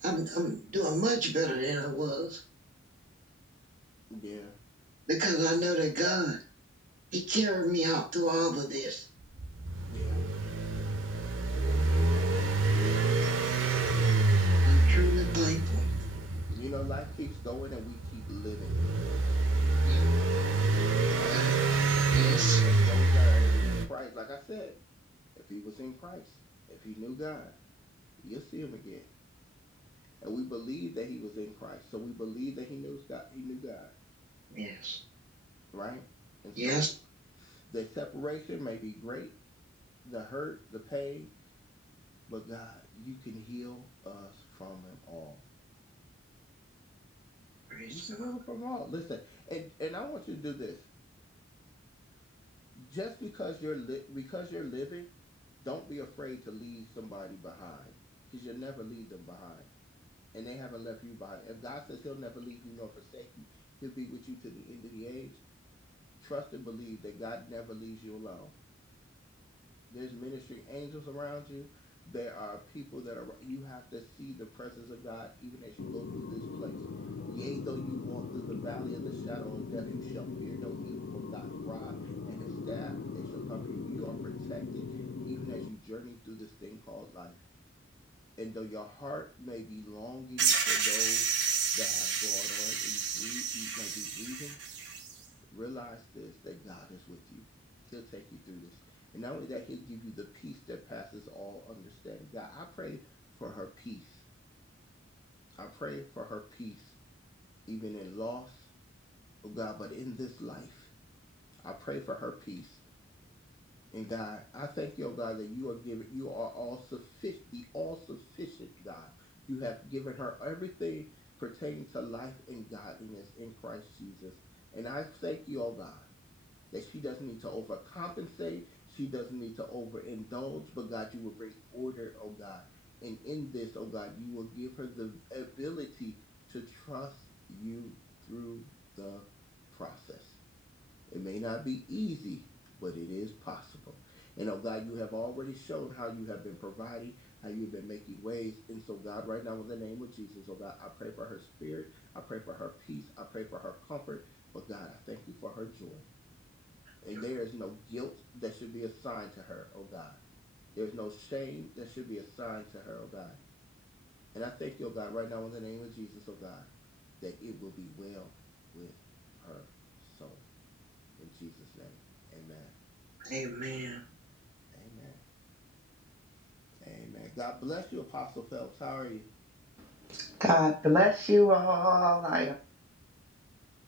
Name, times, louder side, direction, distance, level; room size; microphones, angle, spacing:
voice 1, 0.0-2.4 5.1-6.4 7.1-9.0 14.6-15.9 19.8-20.1 21.3-21.5 22.1-22.6 34.5-35.0 36.5-36.9 47.7-48.1 173.2-174.0, right 1 dB, 40° right, 1.6 m, -31 dB
voice 2, 4.1-4.6 9.9-10.2 12.7-13.1 16.5-18.8 21.1-21.5 22.1-24.7 25.4-26.4 26.7-27.5 28.2-29.1 30.2-33.9 35.7-36.1 36.4-36.9 37.4-39.3 40.0-41.3 42.3-45.4 47.9-50.9 52.8-55.1 55.6-58.0 58.3-59.7 60.3-63.4 63.8-65.3 66.2-68.5 69.9-71.7 72.1-76.8 77.3-84.8 85.2-87.3 88.4-91.3 91.7-94.6 95.5-97.4 97.9-103.0 103.4-104.2 105.6-106.9 107.7-108.7 109.4-110.9 111.6-112.8 113.9-121.1 121.4-124.3 124.7-126.1 126.7-132.6 133.0-136.1 136.5-138.0 138.3-138.7 139.0-139.2 139.7-140.4 141.1-142.4 142.8-154.2 154.5-156.0 157.0-160.2 160.8-163.4 164.3-166.7 167.2-168.3 168.7-168.9 169.4-169.7 170.0-170.4 171.2-172.0 172.3-172.7 174.7-175.2 176.8-179.2, left 1 dB, 20° left, 0.6 m, -42 dB
sound 1, 9.4-23.9, right 2 dB, 90° right, 0.7 m, -26 dB
sound 2, 75.8-85.7, left 4 dB, 60° left, 0.5 m, -40 dB
sound 3, 90.4-95.1, right 6 dB, 60° right, 1.0 m, -31 dB
voice 3, 180.1-182.5, left 1 dB, 15° right, 1.0 m, -25 dB
4.7 x 2.5 x 4.4 m
head